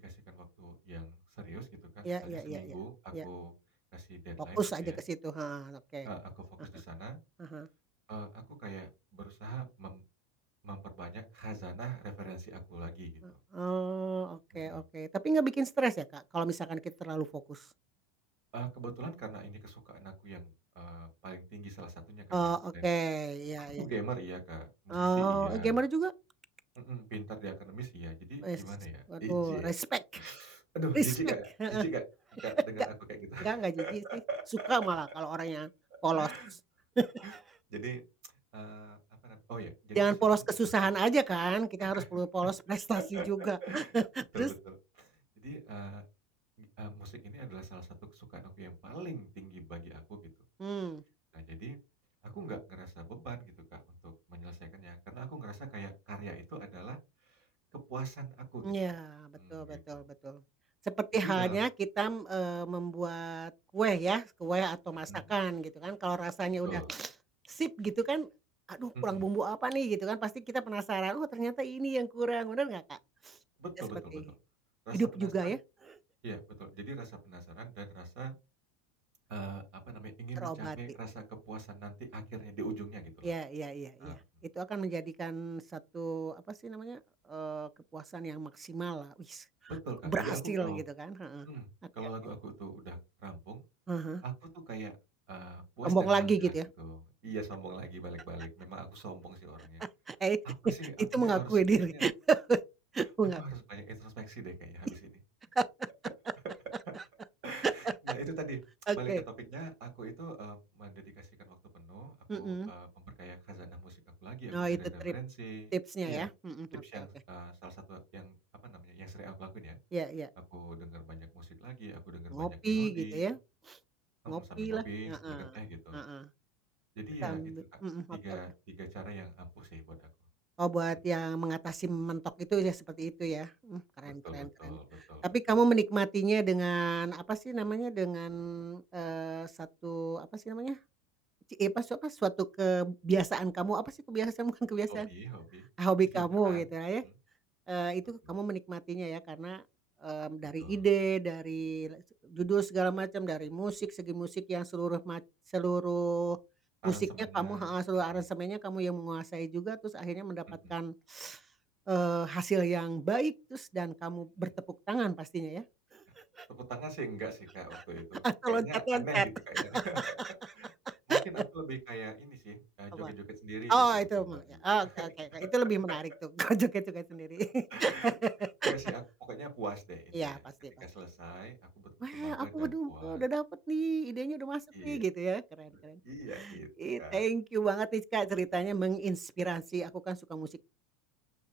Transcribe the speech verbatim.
kasihkan waktu yang serius gitu kan, Iya misalnya iya iya iya, seminggu iya. aku kasih deadline Fokus gitu aja ya. ke situ, heeh, oke. Eee, aku fokus di sana, Ah hah. eee, aku kayak berusaha mem memperbanyak khazanah referensi aku lagi E gitu. oh, oke Mhm. oke. Tapi nggak bikin stres ya, Kak, kalau misalkan kita terlalu fokus? Eee, kebetulan karena ini kesukaan aku yang, eee, paling tinggi salah satunya kan ya, Oh, dan oke, iya aku tuh iya. gamer iya, Kak, musisi Oh, iya, gamer juga? mhm, pintar di akademis iya, jadi Wes, gimana ya, waduh ijek. respect Aduh jijik nggak respect, heeh. jijik nggak Kak, denger Nggak aku kayak gitu? nggak nggak jijik sih, suka malah kalau orang yang polos. Jadi, eee, apa nam oh ya, jadi Jangan polos kesukaan aku kesusahan aja kan, kita harus perlu polos prestasi juga. Betul Terus? betul. Jadi, eee, m eee, musik ini adalah salah satu kesukaan aku yang paling tinggi bagi aku gitu. Mmm. Nah jadi, aku nggak ngerasa beban gitu, Kak, untuk menyelesaikannya, karena aku ngerasa kayak karya itu adalah kepuasan aku gitu, Iya, betul mmm, betul gitu. betul. Seperti Jadi halnya dalam kita, eee, membuat kue ya, kue atau Mhm. masakan gitu kan, kalau rasanya udah Betul. sip gitu kan, "Aduh kurang Mhm. bumbu apa nih?" Gitu kan, pasti kita penasaran, "Oh ternyata ini yang kurang." Bener nggak, Kak? Ya Betul betul betul. seperti Rasa hidup juga penasaran ya. iya betul, jadi rasa penasaran dan rasa, eee, apa namanya, ingin mencapai Terobati. rasa kepuasan nanti akhirnya di ujungnya gitu loh. Iya iya iya iya. Heeh. Itu akan menjadikan satu, apa sih namanya, eee, kepuasan yang maksimal lah, "Wis Betul, aku Kak, jadi aku berhasil." kalau Gitu kan, heeh. mhm, Oke kalau lagu oke. aku tuh udah rampung, Ah hah. aku tuh kayak, eee, puas Sombong dan lagi bangga gitu ya? gitu. Iya sombong lagi balik-balik, memang aku sombong sih orangnya. Eh, Apa sih, aku itu kayaknya harus mengakui diri. kayaknya aku Menga harus banyak introspeksi deh kayaknya habis ini. Nah itu tadi, balik ke Oke. topiknya, aku itu, eee, mendedikasikan waktu penuh, aku, Mhm. eee, memperkaya khazanah musik aku lagi, aku Oh cari itu trip referensi tipsnya ya, iya, mhm, tips oke yang, oke. eee, salah satu yang, apa namanya, yang sering aku lakuin ya, Iya iya. aku denger banyak musik lagi, aku denger banyak Ngopi gitu melodi ya, mhm, sambil ngopilah, ngopi, sambil heeh ngeteh gitu. heeh. Jadi ya itu, Sambil Kak, mhm, oke tiga oke. tiga cara yang ampuh sih buat aku. Oh buat Mhm. yang mengatasi mentok itu ya seperti itu ya, mmm, keren Betul keren keren. betul betul. Tapi kamu menikmatinya dengan, apa sih namanya, dengan, eee, satu, apa sih namanya, ci apa su apa, suatu kebiasaan kamu, apa sih kebiasaan bukan kebiasaan, Hobi hobi, hobi kamu hiburan, gitu ya, mhm. eee, itu Mhm. kamu menikmatinya ya karena, mmm, dari Betul. ide, dari judul segala macam, dari musik, segi musik yang seluruh mac seluruh musiknya kamu Aransemennya, heeh, seluruh mhm. aransemennya kamu yang menguasai juga, terus akhirnya Mhm. mendapatkan, eee, hasil yang baik, terus dan kamu bertepuk tangan pastinya ya? Tepuk tangan sih enggak sih, Kak, waktu itu, Atau kayaknya aneh loncat-loncat. gitu kayaknya. Mungkin aku lebih kayak ini sih, eee, Apa? joget-joget sendiri Oh gitu itu waktu mah ya, lagu. oke oke oke, itu lebih menarik tuh kalau joget-joget sendiri. Enggak sih, ak pokoknya puas deh Iya intinya, pasti ketika pasti. selesai aku bertekuk "Wah lutut aku dan udu puas. udah dapet nih, idenya udah masuk nih." Iya. Gitu ya, keren keren. Iya gitu, Ih Kak. thank you banget nih, Kak, ceritanya menginspirasi, aku kan suka musik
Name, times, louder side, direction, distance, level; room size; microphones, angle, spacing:
voice 1, 0.0-1.7 1.9-3.5 3.9-5.0 6.0-7.2 8.1-10.0 10.6-13.4 14.5-14.9 18.5-22.9 23.8-25.8 26.8-29.7 30.2-32.0 32.4-34.7 36.1-36.5 37.2-37.3 37.7-38.0 38.5-40.1 40.8-40.9 41.8-42.1 42.9-44.0 44.3-46.1 46.6-50.3 51.3-51.8 52.2-57.0 57.3-57.5 57.7-58.6 59.4-60.0 61.1-61.6 65.1-65.3 66.6-66.9 68.9-69.2 73.6-74.2 74.9-75.6 76.2-78.4 79.3-83.3 84.0-84.2 89.7-90.8 91.4-91.7 91.9-93.6 94.2-94.3 94.7-95.0 95.3-99.8 100.4-102.0 103.4-105.2 106.9-107.0 107.4-108.6 108.9-109.1 109.4-115.7 116.1-116.3 116.8-118.4 118.6-119.8 120.5-123.3 124.2-126.0 127.0-127.4 127.7-127.8 128.1-130.1 134.2-135.2 135.5-135.6 144.9-145.7 146.1-146.7 147.0-147.1 148.2-148.3 150.6-150.8 156.8-157.7 158.1-158.3 160.5-160.7 164.4-164.5 166.5-170.2 170.5-170.7 171.1-173.8 174.2-174.9 175.4-175.5 175.9-176.0 177.7-178.1 178.6-179.0 179.3-180.4 180.8-183.2 184.7-185.0 185.7-186.7 187.0-187.2, right 3 dB, 60° right, 1.8 m, -42 dB
voice 2, 2.0-2.7 3.1-3.2 4.6-6.1 7.4-7.7 13.5-17.6 22.3-23.8 24.9-26.1 28.4-28.6 29.1-29.7 30.9-31.0 31.6-31.8 33.4-34.0 34.7-35.7 36.0-36.3 37.0-37.2 40.0-44.0 44.4-44.5 50.6-51.0 58.6-60.4 60.9-61.7 62.0-67.1 67.5-68.3 68.7-73.0 73.3-73.4 74.1-74.2 74.9-75.6 80.4-80.8 83.2-84.2 84.6-87.0 87.3-89.4 90.1-90.7 91.0-91.5 93.9-94.2 95.8-96.7 100.1-100.4 101.1-102.6 102.9-103.4 105.6-105.7 107.0-107.1 107.6-107.7 108.9-109.2 112.3-112.7 114.5-115.1 115.7-116.7 119.9-120.3 122.3-123.4 123.7-123.8 124.3-125.5 125.9-126.3 127.2-128.2 130.6-134.8 135.2-140.8 141.6-145.1 145.8-147.0 147.7-149.6 150.0-155.2 155.5-156.4 156.8-157.0 157.3-160.4 160.7-161.4 161.9-164.5 164.9-165.6 165.9-166.0 166.4-166.5 168.2-169.2 169.7-170.1 170.9-171.2 173.0-173.1 173.7-175.3 175.5-176.1 176.4-178.3 178.6-178.7 180.1-180.7 182.0-186.0 186.4-190.7, right 5 dB, 20° right, 0.4 m, -32 dB
6.5 x 2.8 x 2.4 m
supercardioid pair, 120°, 0 cm